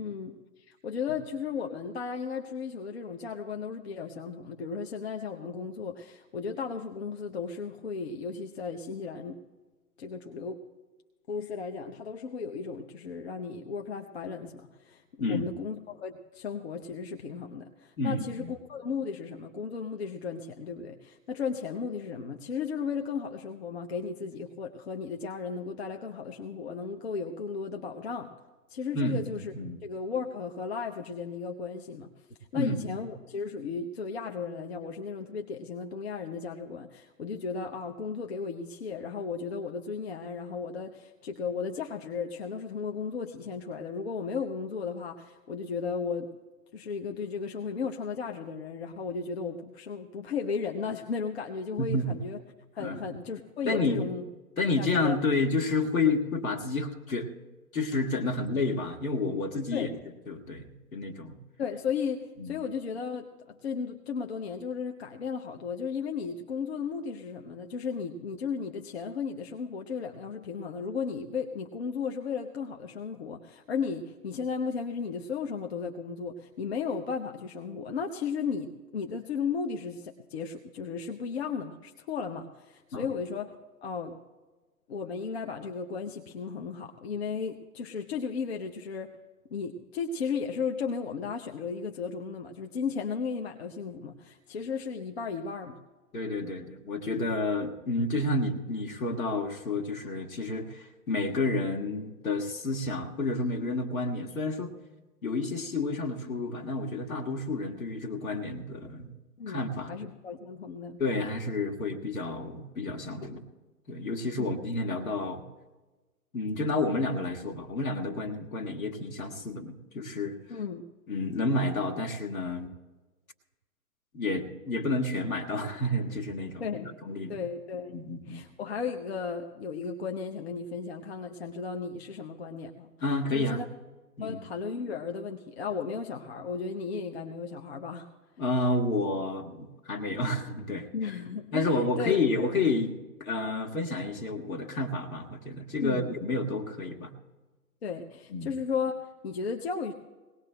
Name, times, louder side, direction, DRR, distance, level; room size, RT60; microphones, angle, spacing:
voice 1, 0.0-9.4 10.0-10.6 11.3-28.3 28.7-29.5 29.8-32.1 32.5-46.3 46.7-52.4 52.7-54.2 54.8-55.2 59.7-60.0 61.6-83.5 83.8-84.2 84.9-89.1 89.5-95.8 109.4-111.0 114.4-114.5 120.5-120.8 126.6-126.9 127.3-127.9 128.3-132.9 133.3-133.7 134.2-138.1 140.9-142.5 145.8-146.1 147.8-149.9, left 5 dB, 40° left, 3 dB, 0.8 m, -35 dB
voice 2, 18.0-18.5 28.9-29.2 29.5-29.8 32.5-33.0 51.8-52.1 52.8-53.1 53.6-54.1 54.6-57.3 57.7-59.9 60.3-61.4 62.4-62.6 82.9-83.1 96.1-104.7 105.2-109.1 109.5-110.0 111.0-113.4 113.9-115.4 116.3-120.4 121.1-122.7 124.1-127.4 127.9-128.5 133.0-133.6 134.2-134.4 138.4-140.9 141.5-142.9 143.2-147.1 148.3-148.5, left 2 dB, 60° left, 4 dB, 1.7 m, -30 dB
22.0 x 18.5 x 2.2 m, 1.2 s
figure-of-eight pair, 125°, 48 cm